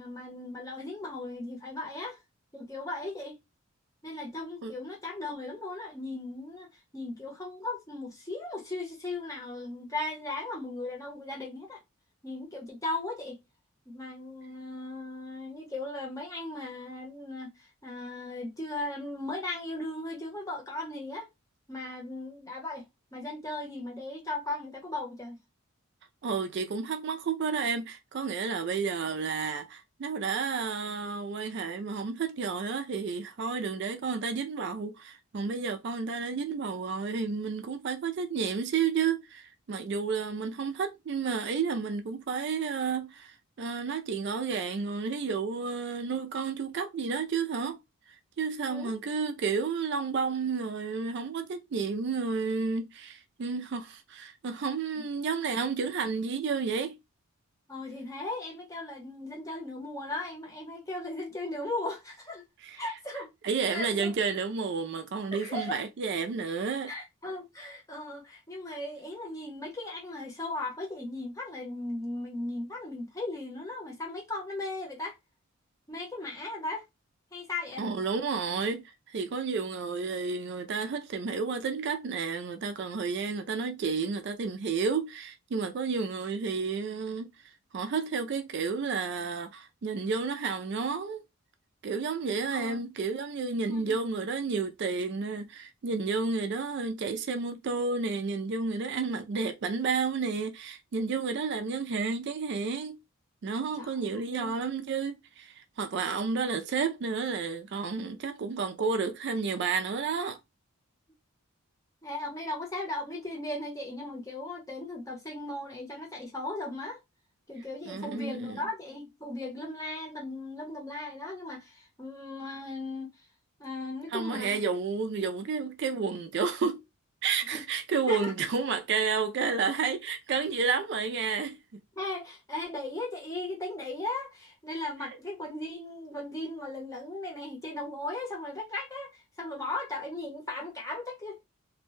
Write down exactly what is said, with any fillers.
mà mà lợi dính bầu thì phải vậy á, kiểu kiểu vậy ấy chị. Nên là trông ừ. kiểu nó chán đời lắm luôn á, nhìn nhìn kiểu không có một xíu một siêu siêu nào ra dáng là một người đàn ông của gia đình hết á, nhìn kiểu chị Châu á chị. Mà uh, như kiểu là mấy anh mà uh, chưa mới đang yêu đương thôi, chưa có vợ con gì á, mà đã vậy mà dân chơi gì mà để cho con người ta có bầu trời. Ừ, chị cũng thắc mắc khúc đó đó em. Có nghĩa là bây giờ là nếu đã ờ, quan hệ mà không thích rồi á thì thôi đừng để con người ta dính bầu. Còn bây giờ con người ta đã dính bầu rồi thì mình cũng phải có trách nhiệm xíu chứ. Mặc dù là mình không thích nhưng mà ý là mình cũng phải ờ, ờ, nói chuyện rõ ràng, rồi ví dụ ờ, nuôi con chu cấp gì đó chứ hả? Chứ sao mà Ừ. cứ kiểu lông bông rồi không có trách nhiệm rồi ừ, không, không giống này ông trưởng thành gì chưa vậy? Ờ thì thế em mới kêu là dân chơi nửa mùa đó, em em mới kêu là dân chơi nửa mùa. Ý em là dân chơi nửa mùa mà còn đi phong bạc với em nữa. Ừ. Ờ, nhưng mà ý là nhìn mấy cái anh mà show off với chị, nhìn phát là mình nhìn phát là mình thấy liền nó nó mà sao mấy con nó mê vậy ta, mê cái mã rồi ta hay sao vậy? Ồ đúng rồi, thì có nhiều người thì người ta thích tìm hiểu qua tính cách nè, người ta cần thời gian người ta nói chuyện, người ta tìm hiểu. Nhưng mà có nhiều người thì ờ, họ thích theo cái kiểu là nhìn vô nó hào nhoáng, kiểu giống vậy đó Ờ. em, kiểu giống như Ừ. nhìn vô người đó nhiều tiền nè, nhìn vô người đó chạy xe mô tô nè, nhìn vô người đó ăn mặc đẹp bảnh bao nè, nhìn vô người đó làm ngân hàng chẳng hạn. Nó có nhiều lý do Trời. lắm chứ. Hoặc là ông đó là sếp nữa là còn chắc cũng còn cua được thêm nhiều bà nữa đó. Ê, ông đấy đâu có sếp đâu, ông đấy chuyên viên thôi chị, nhưng mà kiểu tuyển thực tập sinh mô để cho nó chạy số giùm á, kiểu kiểu vậy, phụ việc rồi đó Ừ. chị, phụ việc lâm la tầm lâm tầm la này đó. Nhưng mà ừm, à, à, nói Ông chung mà là nghe dùng dùng cái cái quần chỗ cái quần chỗ mà karaoke là thấy cấn dữ lắm rồi nghe. ê, ê đĩ á chị, cái tính đĩ á, nên là mặc cái quần jean quần jean mà lửng lửng này này trên đầu gối á, xong rồi rách rách á, xong rồi bỏ, trời em nhìn phản cảm chắc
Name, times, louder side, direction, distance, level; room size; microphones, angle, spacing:
voice 1, 0.0-2.2 2.5-3.4 4.0-6.7 6.9-11.8 12.2-13.4 13.9-21.3 21.7-22.9 23.1-25.4 48.7-49.0 55.0-55.1 57.7-62.4 62.8-63.3 63.7-64.1 65.3-65.8 66.9-75.2 75.9-76.8 77.3-77.8 92.5-92.8 93.7-94.0 103.8-104.5 112.0-117.0 117.5-123.1 123.6-124.6 127.5-127.7 128.1-128.3 132.0-141.4, left 2 dB, 15° left, 0.8 m, -37 dB
voice 2, 26.2-47.8 48.4-57.0 62.6-62.8 63.4-66.9 77.8-87.3 87.7-91.2 91.8-103.0 103.4-110.4 117.8-118.6 124.1-126.8 127.2-131.8, right 5 dB, 50° right, 0.3 m, -31 dB
2.6 x 2.1 x 3.1 m
head